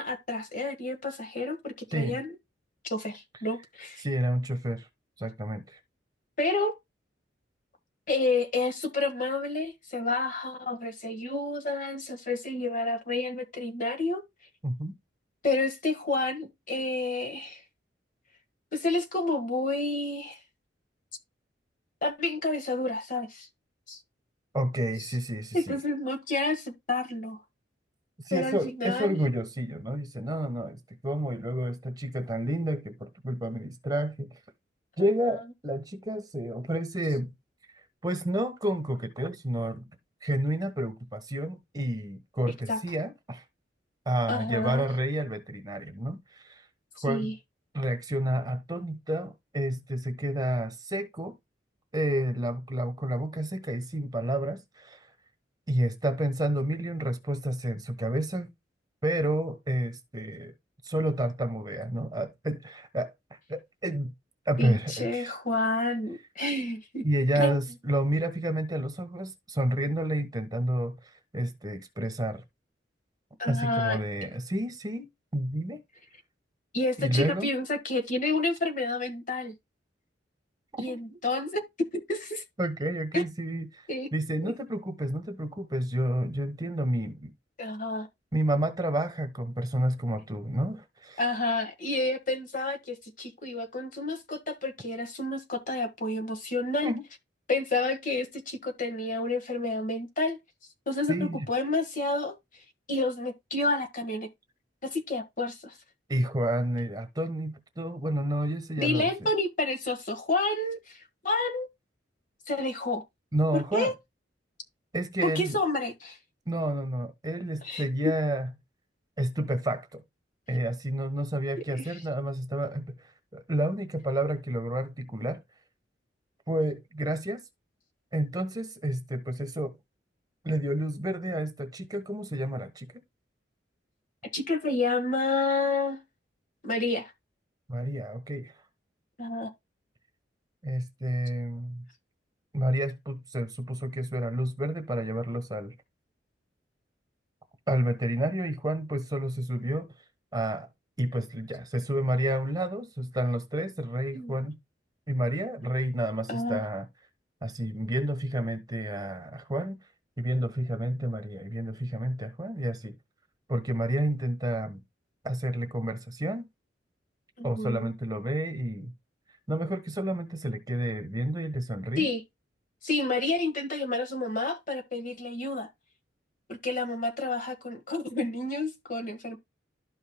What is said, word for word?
atrás, era venir el pasajero porque Sí, traían chofer, ¿no? sí, era un chofer, exactamente. Pero eh, es súper amable, se baja, ofrece ayuda, se ofrece llevar a Rey al veterinario, Ujú. pero este Juan, eh, pues él es como muy, también cabeza dura, ¿sabes? Ok, sí, sí, sí, sí. Entonces no quiere aceptarlo, Sí, pero al eso es final, orgullosillo, ¿no? Dice, no, no, este, ¿cómo? Y luego esta chica tan linda que por tu culpa me distraje. Llega, ajá, la chica se ofrece, pues no con coqueteo, sino genuina preocupación y exacto, cortesía a llevar a ajá, Rey al veterinario, ¿no? Juan sí, reacciona atónita, este se queda seco, eh, la- la- con la boca seca y sin palabras, y está pensando mil y un respuestas en su cabeza, pero este solo tartamudea, ¿no? A, eh, a- eh, a ver, pinche Juan. y ella s- lo mira fijamente a los ojos, sonriéndole, intentando este, expresar así como Ah, de, sí, sí, dime. y Y esta chica luego, piensa que tiene una enfermedad mental. Y entonces, ok, ok, sí. sí, Dice, no te preocupes, no te preocupes, yo, yo entiendo, mi, ajá, mi mamá trabaja con personas como tú, ¿no? ajá. Y ella pensaba que este chico iba con su mascota porque era su mascota de apoyo emocional. Ujú. Pensaba que este chico tenía una enfermedad mental. Entonces se Sí, preocupó demasiado y los metió a la camioneta. Así que a fuerzas. y Juan, eh, atónito, bueno, no, yo ese ya lo sé. Dilento ni perezoso. Juan, Juan se dejó. No, ¿Por qué? Juan, es que Porque es él, hombre. no, no, no, él es- seguía estupefacto, eh, así no, no sabía qué hacer, nada más estaba, la única palabra que logró articular fue gracias. Entonces, este, pues eso le dio luz verde a esta chica. ¿Cómo se llama la chica? La chica se llama María. María, ok. Ajá. Este, María pu- se supuso que eso era luz verde para llevarlos al, al veterinario y Juan pues solo se subió a, y pues ya, se sube María a un lado, so- están los tres, Rey, Juan y María. Rey nada más Ah, está así viendo fijamente a, a Juan y viendo fijamente a María y viendo fijamente a Juan y así, porque María intenta hacerle conversación o ujú. solamente lo ve y no, mejor que solamente se le quede viendo y le sonríe. Sí, sí, María intenta llamar a su mamá para pedirle ayuda, porque la mamá trabaja con, con niños con enfermedades.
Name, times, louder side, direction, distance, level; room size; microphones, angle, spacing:
voice 1, 0.0-2.3 2.8-4.0 6.4-6.7 8.1-14.2 15.4-17.6 18.7-20.4 22.0-23.5 23.9-24.0 25.5-27.4 28.3-29.2 42.7-42.8 44.3-44.8 47.1-47.3 64.6-67.0 67.3-67.6 73.4-74.0 76.7-79.5 80.8-82.4 83.1-83.2 83.9-84.1 84.4-84.5 87.6-88.1 91.2-96.9 97.5-100.4 100.9-102.3 102.9-104.3 104.8-105.7 108.8-111.0 111.2-111.7 112.5-113.0 113.5-113.9 115.2-116.2 117.6-117.8 134.3-136.0 136.6-137.1 139.2-139.5 154.1-154.3 156.3-156.6 167.4-167.9 172.0-172.2 172.8-175.7 176.5-179.4, left 2 dB, 45° left, 1.5 m, -29 dB
voice 2, 4.0-4.9 5.2-5.8 14.6-14.9 24.5-25.8 28.2-34.3 35.0-37.3 38.0-39.8 40.2-43.4 44.1-46.6 47.0-47.3 47.7-51.4 51.9-55.0 55.7-58.5 59.0-60.5 60.8-63.1 63.5-64.1 64.4-65.3 67.0-71.0 71.3-72.4 73.5-75.8 77.0-77.5 80.7-81.0 82.6-83.9 84.1-87.3 88.3-91.2 96.8-97.0 101.1-101.5 106.1-109.3 113.3-113.9 114.9-115.6 116.5-118.5 119.2-120.0 120.5-122.9 123.3-125.4 126.5-127.4 128.1-129.8 130.4-132.9 137.7-138.5 140.6-141.8 142.5-145.7 147.7-149.9 150.3-150.7 151.0-154.6 155.1-156.9 157.4-159.8 160.2-163.0 163.5-164.8 165.2-166.5 167.4-168.9 169.5-172.1, right 1 dB, 20° right, 1.2 m, -30 dB
12.5 x 5.5 x 2.2 m
head